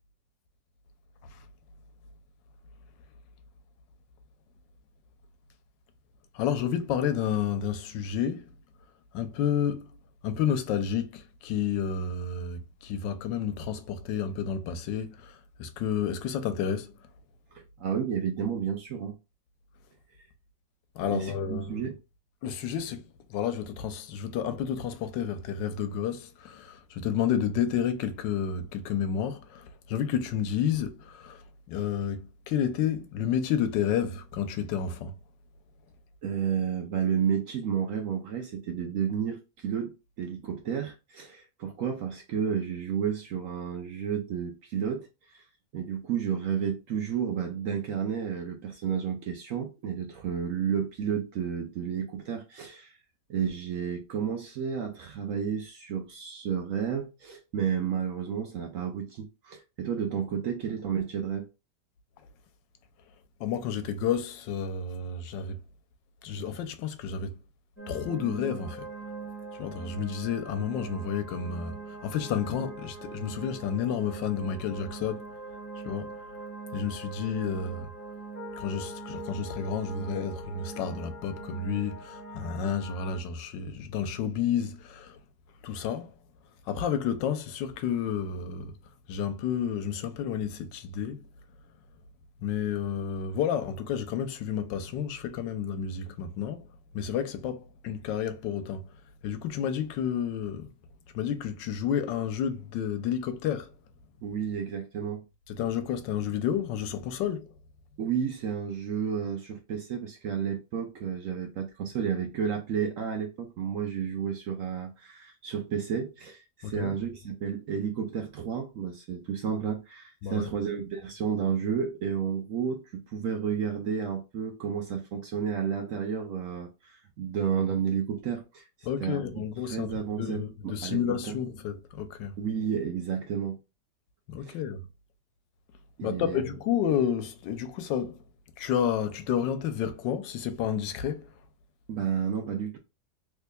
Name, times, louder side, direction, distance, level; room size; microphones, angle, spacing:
voice 1, 6.3-8.5 9.1-9.9 10.2-16.9 21.0-21.9 22.4-35.1 63.4-65.6 66.2-67.3 67.9-68.9 69.5-75.3 75.8-76.2 76.7-77.9 78.6-85.2 85.6-86.1 86.7-88.7 89.1-91.2 92.4-96.7 96.9-98.9 99.2-100.7 101.1-103.7 105.5-107.5 116.6-116.9 120.2-120.5 128.8-129.9 130.2-132.4 134.3-134.9 136.0-138.2 138.6-141.3, left 8 dB, 90° left, 1.3 m, -30 dB
voice 2, 17.5-19.2 21.1-22.0 36.2-45.4 45.7-53.0 53.3-61.5 104.2-105.2 108.0-129.2 129.7-131.4 132.4-133.6 134.4-134.6 136.0-136.4 141.9-142.8, right 7 dB, 65° right, 0.8 m, -31 dB
sound 1, 67.8-83.2, right 3 dB, 15° left, 0.4 m, -42 dB
3.5 x 3.2 x 2.2 m
omnidirectional pair, 1.9 m